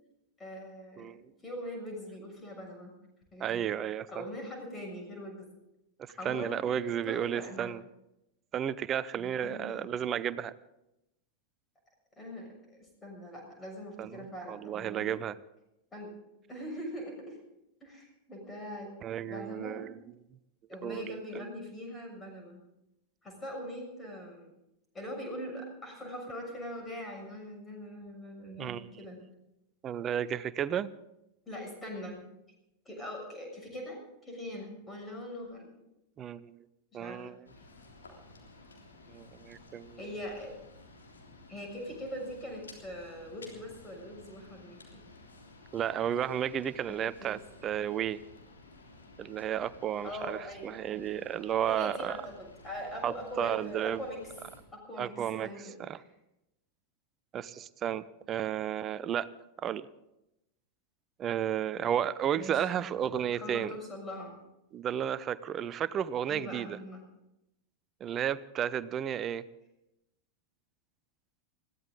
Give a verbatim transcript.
إمم. في أغنية ويجز بيقول فيها بغبا، حاجة كده، أيوه، أيوه أو صح. أغنية لحد تاني غير ويجز. استني، لأ عمومًا ويجز بيقول إيه، تحفة استني، يعني. استني أنتِ كده هتخلّيني آآ لازم أجيبها. آآ استنى لأ، لازم أفتكرها استني، فعلًا، طب والله هاقولها لك. لاجيبها. كان بتاعة بغبا، ويجز أغنية بيقول كان إيه؟ بيغني فيها بغبا، حاساها أغنية آمم، اللي هو بيقول أحفر حفرة وأدفن أنا وجاعي إمم. كده. اللي هي كيفي كده؟ لأ استنى، ك آه ك كيفي كده، كيفي هنا والّا هو اللي غ إمم. مش عارفة. إمم. هي أ هي كيفي كده دي كانت ويجز بس والّا ويجز وأحمد مكي؟ لأ، ويجز وأحمد مكي دي كان اللي هي ويجز بتاعة بس. وي، اللي هي أقوى مش عارف آه اسمها أيوه. إيه دي، اللي هي هو دي أعتقد أ أقوى أقوى حاطة مي أقوى drip ميكس، أقوى أقوى ميكس حاجة mix. كده. بس استنى، آآ لأ هاقول لك، آآ هو ويجز ماشي، قالها في حاول أغنيتين، توصل لها. ده اللي أنا فاكره، اللي فاكره في أغنية إيه بقى جديدة، هُم؟ اللي هي بتاعة الدنيا إيه.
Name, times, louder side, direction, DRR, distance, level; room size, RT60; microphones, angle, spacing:
voice 1, 0.4-1.2 1.4-2.9 3.3-3.7 4.1-5.5 6.2-6.6 7.0-7.7 9.2-9.9 12.1-15.1 15.9-16.1 16.5-17.4 17.8-18.9 19.2-19.9 20.7-22.6 23.2-24.5 24.9-29.2 31.5-32.1 32.8-35.7 36.9-37.3 39.9-40.5 41.5-45.0 46.9-47.3 50.0-51.1 51.5-54.2 54.7-55.8 62.3-64.3 66.3-67.0, equal, 15° left, 2 dB, 6.7 m, -42 dB
voice 2, 3.4-4.2 6.0-7.8 8.5-10.5 14.0-14.2 14.5-15.4 19.0-20.0 20.8-21.5 28.6-28.8 29.8-30.9 36.2-36.6 36.9-37.4 39.1-40.0 45.7-48.2 49.2-52.2 53.0-54.0 55.0-55.5 55.8-56.0 57.3-59.3 59.6-59.9 61.2-63.7 64.7-66.8 68.0-69.4, right 9 dB, 30° right, 18 dB, 0.6 m, -33 dB
sound 1, 37.5-54.6, left 2 dB, 70° left, 3.4 m, -54 dB
21.5 x 15.5 x 3.9 m, 0.88 s
figure-of-eight pair, 90°, 0 cm